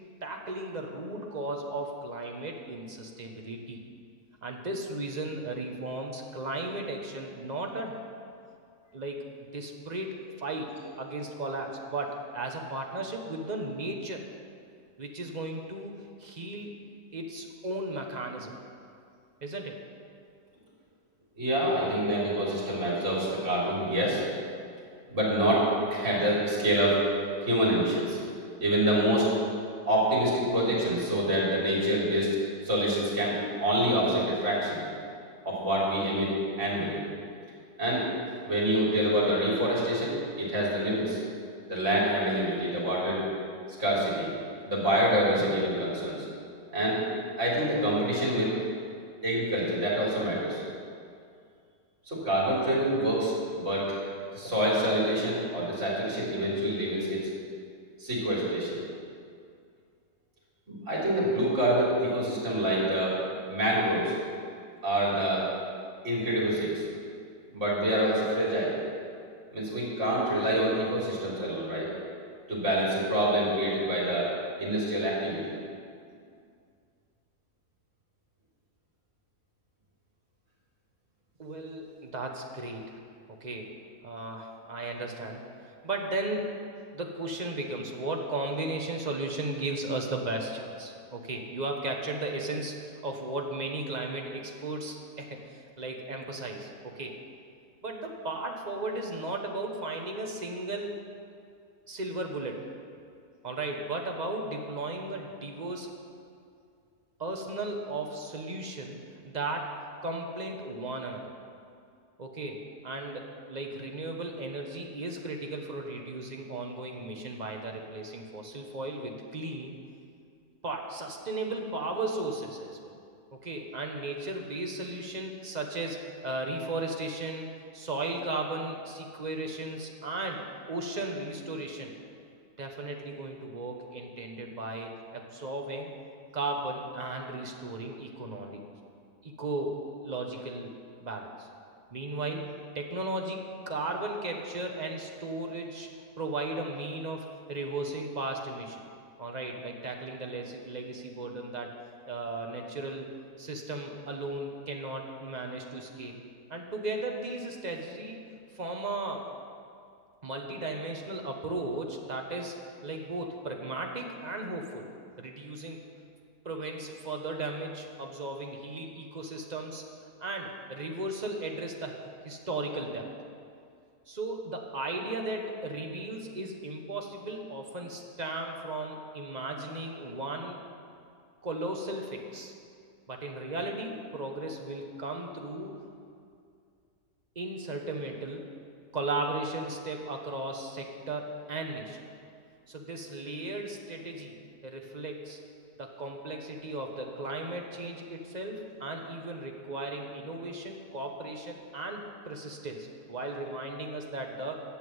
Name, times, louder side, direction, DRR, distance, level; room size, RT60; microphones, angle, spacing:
voice 1, 0.2-3.8 4.4-8.0 8.9-9.2 9.5-10.1 10.4-10.7 11.0-14.2 15.0-16.7 17.1-18.6 19.4-19.8 81.4-83.0 83.3-83.7 84.0-86.5 86.9-92.8 93.0-97.1 97.8-101.0 101.9-102.7 103.4-105.9 107.2-109.7 110.0-111.3 112.2-119.8 120.6-122.9 123.3-127.5 127.7-131.9 132.6-135.9 136.3-138.6 139.2-140.7 141.0-141.5 141.9-143.4 143.7-145.9 146.2-148.8 149.2-151.7 152.1-153.1 153.4-156.2 156.5-158.2 158.5-159.2 160.2-162.6 162.8-164.9 165.2-165.8 166.4-169.8 170.2-173.1 174.1-180.6 181.4-182.5 183.1-185.8 187.3-188.4 188.9-192.0 192.7-195.4 195.8-204.5, right 2 dB, 30° right, 2 dB, 1.1 m, -36 dB
voice 2, 21.4-24.2 25.1-27.0 27.5-28.2 28.6-29.3 29.8-32.3 32.6-34.8 35.4-37.0 37.8-38.1 38.5-41.2 41.7-43.2 43.8-44.3 44.6-46.3 46.7-47.0 47.4-48.5 49.2-50.6 52.1-54.0 54.3-57.3 58.0-58.8 60.7-63.2 63.5-64.2 64.8-65.5 66.0-66.9 67.5-68.8 69.5-71.9 72.5-74.3 74.6-75.6, right 1 dB, 45° right, -7 dB, 4.1 m, -27 dB
11.5 x 7.5 x 8.0 m, 2.3 s
omnidirectional pair, 1.8 m